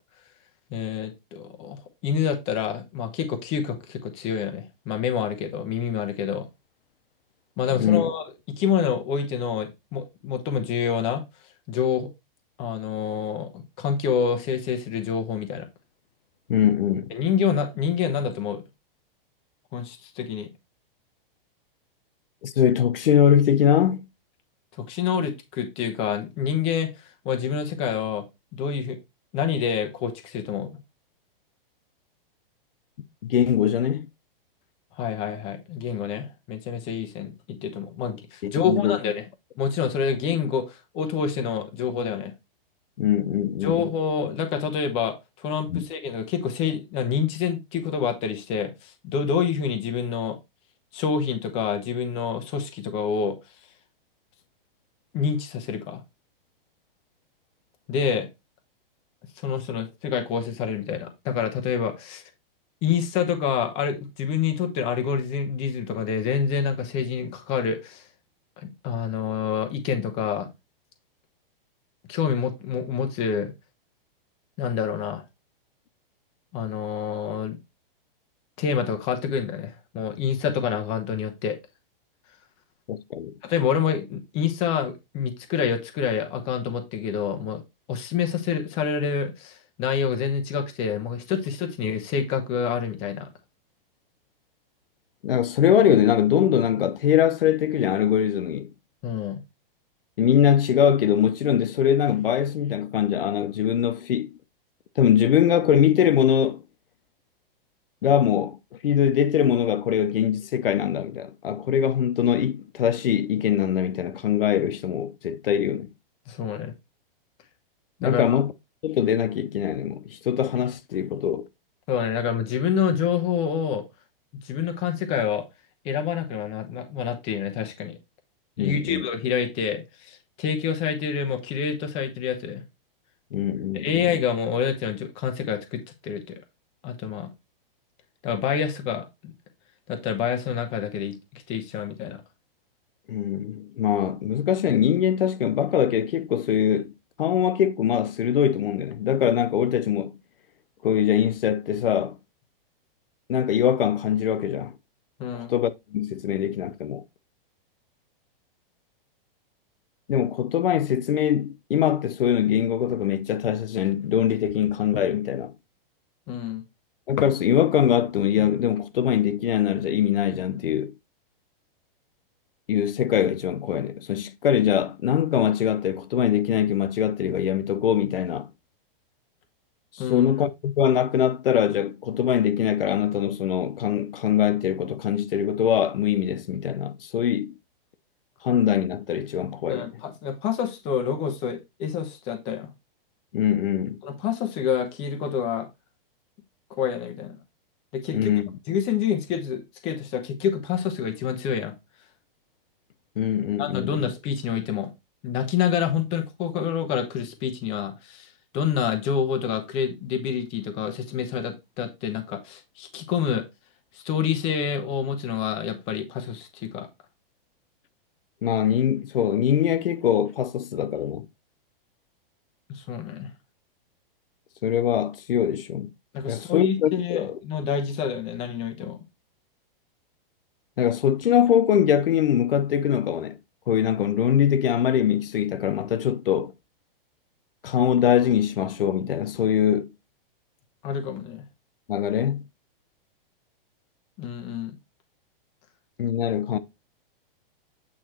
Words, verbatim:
えーっと、犬だったら、まあ結構嗅覚結構強いよね。まあ目もあるけど、耳もあるけど、まあでもそのうん。生き物においてのも最も重要な情、あのー環境を生成する情報みたいな。うんうん。人間はな、人間は何だと思う？本質的に。そういう特殊能力的な。特殊能力っていうか、人間は自分の世界をどういうふう、何で構築すると思う？言語じゃね。はいはいはい。言語ね。めちゃめちゃいい線言ってると思う。まあ、ぎ情報なんだよね。もちろんそれ言語を通しての情報だよね。うんうん情報、だから例えばトランプ政権とか結構せいな認知戦っていう言葉があったりして、ど、どういうふうに自分の商品とか自分の組織とかを認知させるか。で、その人の世界構成されるみたいな。だから例えば、インスタとか、あれ、自分にとってのアルゴリズムとかで全然なんか政治に関わる、あのー意見とか、興味も、も、持つ、なんだろうな、あのーテーマとか変わってくるんだよね。もうインスタとかのアカウントによって。うん。確かに。例えば俺もインスタみっつくらいよっつくらいアカウント持ってるけど、もうおすすめさせる、される内容が全然違くて、もう一つ一つに性格があるみたいな。なんかそれはあるよね。なんかどんどんなんかテーラーされていくじゃん、アルゴリズムに。うん。でみんな違うけど、もちろんで、それなんかバイアスみたいな感じじゃん。あ、なんか自分のフィ、多分自分がこれ見てるものがもう、フィードで出てるものがこれが現実世界なんだみたいな。あ、これが本当のい正しい意見なんだみたいな考える人も絶対いるよね。そうね。だだからもから、っと外出なきゃいけないのもう人と話すっていうことを。そうだね。だからもう自分の情報を、自分の感世界を選ばなくてはな、な、まあなっているよね。確かに。うん YouTube を開いて、提供されている、もうキュレートされてるやつ。うんうんう エーアイ んがもう俺たちのじょ感世界を作っちゃってるっていう。あとまあ、だからバイアスとか、だったらバイアスの中だけで生きていっちゃうみたいな。うん。まあ難しいね。人間確かにバカだけど結構そういう勘は結構まだ鋭いと思うんだよね。だからなんか俺たちもこういうじゃあインスタやってさ、なんか違和感感じるわけじゃん。うん。言葉に説明できなくても。でも言葉に説明、今ってそういうの言語化とかめっちゃ大切じゃん。論理的に考えるみたいな。うん。だからそう違和感があっても、いや、でも言葉にできないならじゃ意味ないじゃんっていう、いう世界が一番怖いね。そのしっかりじゃあ、なんか間違ってる、言葉にできないけど間違ってるからやめとこうみたいな。うん。その感覚がなくなったら、じゃあ言葉にできないからあなたのそのかん考えていること、感じていることは無意味ですみたいな、そういう判断になったら一番怖いよね。パ、パソスとロゴスとエソスってあったよ。うんこのパソスが消えることが怖いよね、みたいな。で、結うん。う局、ん。優先順位つける、つけるとしたら結局パソスが一番強いやん。うんうんなんだ、どんなスピーチにおいても、泣きながら本当に心から来るスピーチには、どんな情報とかクレディビリティとか説明されたって、なんか、引き込むストーリー性を持つのが、やっぱりパソスっていうか、うん。まあ人、そう、人間は結構パソスだからな。そうね。それは強いでしょ。なんかいや、そういうストーリー人たちは、性の大事さだよね、何においても。なんかそっちの方向に逆に向かっていくのかもね。こういうなんか論理的にあまりにも行き過ぎたから、またちょっと勘を大事にしましょうみたいな、そういうあるかもね。流れうんうん。になるか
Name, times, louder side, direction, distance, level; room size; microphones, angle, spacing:
voice 1, 0.7-6.5 7.6-8.2 8.6-11.2 11.7-12.1 12.6-15.7 17.1-18.6 19.7-20.5 24.8-28.2 28.5-29.0 29.3-30.8 35.0-39.2 39.6-42.3 43.6-50.4 50.9-53.4 55.1-56.0 57.9-58.3 59.4-62.2 62.8-68.1 68.6-70.5 72.1-73.5 74.6-75.2 76.5-77.6 78.6-81.6 83.4-87.6 87.9-93.3 99.0-99.4 116.3-116.7 118.0-118.4 121.9-123.9 124.4-125.5 125.8-128.0 128.6-132.6 133.7-136.4 136.8-137.3 138.2-139.3 139.9-142.2 155.2-155.5 166.3-166.6 180.0-180.3 189.7-192.7 194.0-195.7 196.7-197.4 197.9-198.3 198.7-201.7 203.6-204.9 205.2-213.4 213.9-216.9 222.7-223.3 226.1-229.0 240.8-241.4 244.2-244.8, left 7 dB, 20° left, 0.9 m, -27 dB
voice 2, 7.7-8.1 16.5-17.1 22.4-24.0 33.2-34.1 38.4-39.0 43.0-43.8 45.7-45.8 82.9-83.3 95.2-98.7 100.2-104.3 105.0-106.6 108.0-108.6 108.8-115.9 118.0-118.5 118.8-121.5 128.6-129.0 133.3-134.1 143.1-146.9 147.2-150.1 150.8-152.2 153.3-154.7 155.3-157.0 160.1-165.5 167.1-170.9 172.7-178.5 179.9-187.5 188.4-189.9 193.3-194.0 198.1-198.5 203.2-204.0 218.4-221.3 224.6-225.9 226.3-227.3 230.8-233.4 233.7-236.5 237.6-239.9 241.9-242.5 246.0-246.6, left 10 dB, 75° left, 0.9 m, -22 dB
8.7 x 3.0 x 4.4 m
hypercardioid pair, 170°, 29 cm